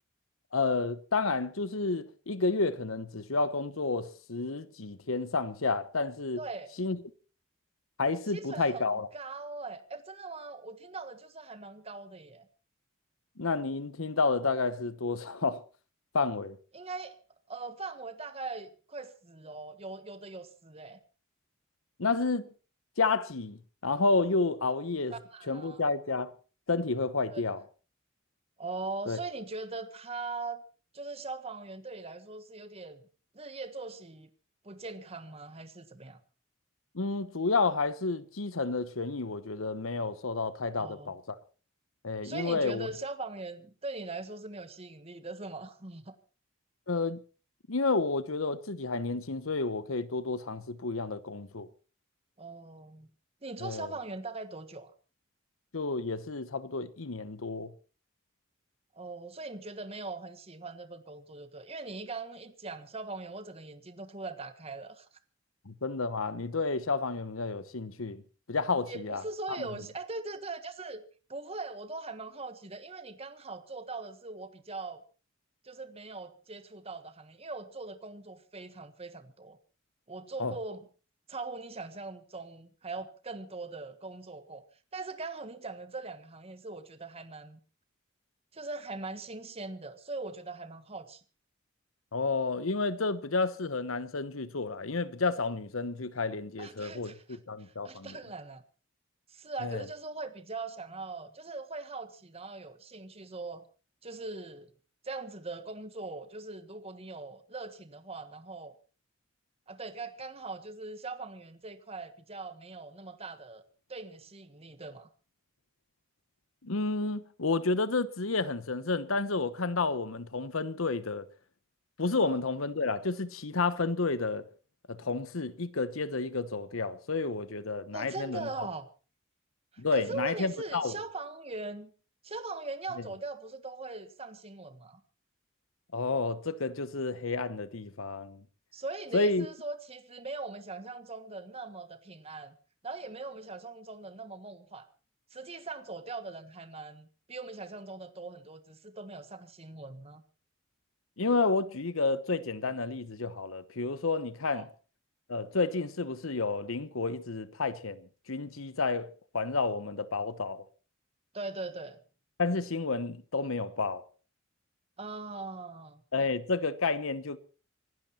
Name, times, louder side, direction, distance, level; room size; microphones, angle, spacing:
voice 1, 0.5-6.4 6.8-7.0 8.0-9.1 13.4-15.6 16.1-16.6 22.0-22.5 23.0-25.1 25.5-26.3 26.7-27.6 29.1-29.2 36.9-41.4 42.0-42.9 46.9-47.2 47.7-51.7 53.6-53.9 55.7-57.7 65.7-68.2 68.5-69.2 69.6-69.7 80.4-80.5 92.1-97.1 97.5-98.2 99.6-99.8 116.6-121.3 122.0-124.5 124.9-128.7 129.8-130.9 135.9-138.4 139.1-139.5 151.2-154.6 155.3-159.1 159.3-160.6 162.4-164.0 166.1-167.4, left 3 dB, 90° left, 1.1 m, -30 dB
voice 2, 6.4-6.7 8.3-12.5 16.7-17.2 17.5-21.0 25.1-25.8 27.3-27.4 28.6-30.6 30.9-33.0 33.3-34.3 34.6-36.2 40.8-41.1 42.2-46.2 52.4-53.1 53.4-54.9 58.9-65.1 68.9-71.0 71.3-75.0 75.6-79.6 80.1-80.9 81.3-84.6 84.9-87.6 88.5-91.2 96.6-98.6 99.3-103.7 104.0-104.7 105.0-108.7 109.7-113.6 113.9-115.1 122.2-122.4 127.9-128.9 129.7-131.9 132.2-135.0 138.7-142.5 142.8-144.9 145.3-150.2 154.5-154.7 161.3-162.0 165.0-166.0, right 3 dB, 30° right, 1.4 m, -41 dB
25.5 x 12.0 x 4.3 m
head